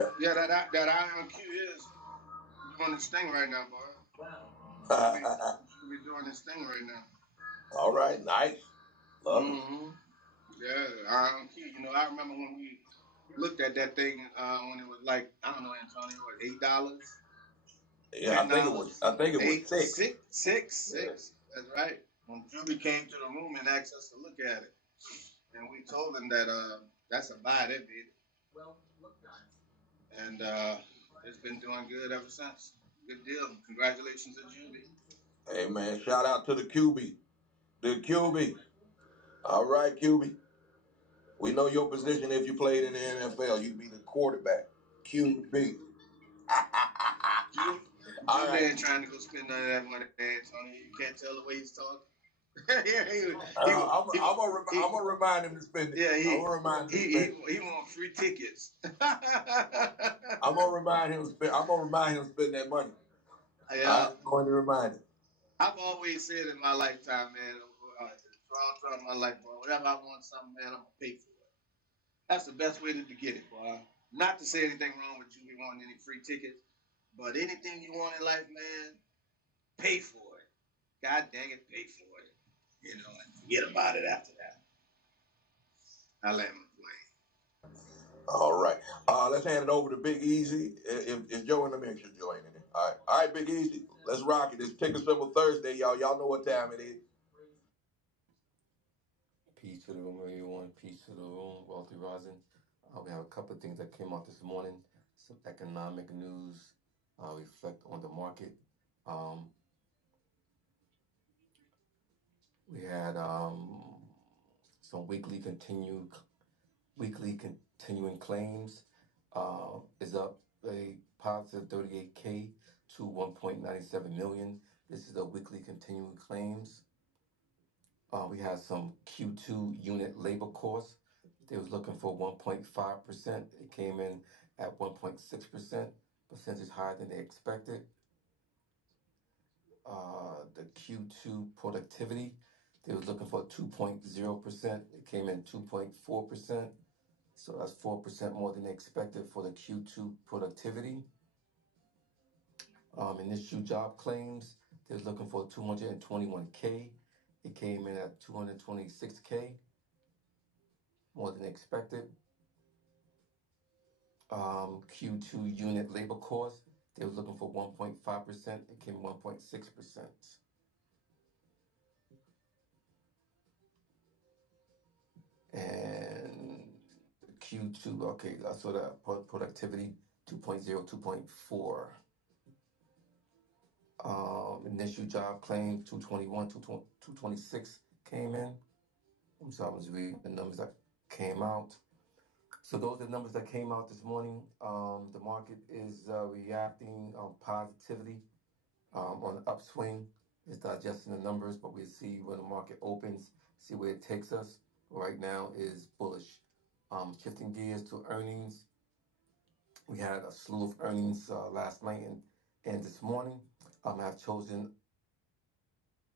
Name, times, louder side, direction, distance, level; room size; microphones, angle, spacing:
voice 1, 0.0-1.7 2.6-3.9 5.1-5.2 5.8-7.0 9.3-10.0 10.5-12.8 13.4-17.0 18.3-19.1 19.4-22.0 22.3-24.7 25.0-26.8 27.1-28.0 30.1-32.7 33.0-34.8 47.5-47.8 48.3-52.0 52.7-53.9 54.1-54.3 54.7-54.8 55.9-56.4 56.9-58.7 59.0-60.6 61.5-61.6 63.7-64.1 65.6-68.2 68.5-71.1 72.3-73.8 74.1-76.5 77.2-78.9 79.8-80.4 81.0-82.3 82.8-84.5 85.9-86.0 86.2-87.0, right 2 dB, 20° right, 0.6 m, -34 dB
voice 2, 2.0-3.0 4.2-5.8 6.6-6.7 7.4-8.7 9.2-9.6 13.3-13.4 16.1-16.2 17.3-17.4 18.1-19.9 20.9-21.1 28.6-28.7 29.2-29.4 35.5-37.1 37.8-38.6 39.4-40.3 41.4-44.6 45.0-45.7 46.5-47.7 48.0-48.6 50.9-51.0 53.4-56.0 56.2-57.3 60.4-62.9 63.8-65.0 87.9-97.0, left 1 dB, ahead, 1.0 m, -30 dB
voice 3, 99.6-102.4 102.9-104.8 105.2-106.7 107.2-108.5 109.1-109.5 112.7-114.1 114.8-116.2 117.0-118.8 119.3-120.3 120.6-124.6 124.9-126.8 128.1-130.9 131.5-135.9 136.3-137.8 139.8-142.5 142.8-146.7 147.4-151.0 152.9-154.5 154.9-156.9 157.4-159.6 161.1-162.1 164.3-166.6 167.0-170.4 175.5-177.0 177.4-179.9 180.3-182.0 184.0-187.8 188.1-188.6 189.4-190.7 191.1-191.8 192.6-198.2 198.9-200.0 200.5-203.3 203.6-204.6 204.9-206.4 206.9-208.6 209.9-212.2 212.6-214.7, right 5 dB, 80° right, 1.0 m, -40 dB
3.9 x 3.0 x 3.0 m
cardioid pair, 165°, 44 cm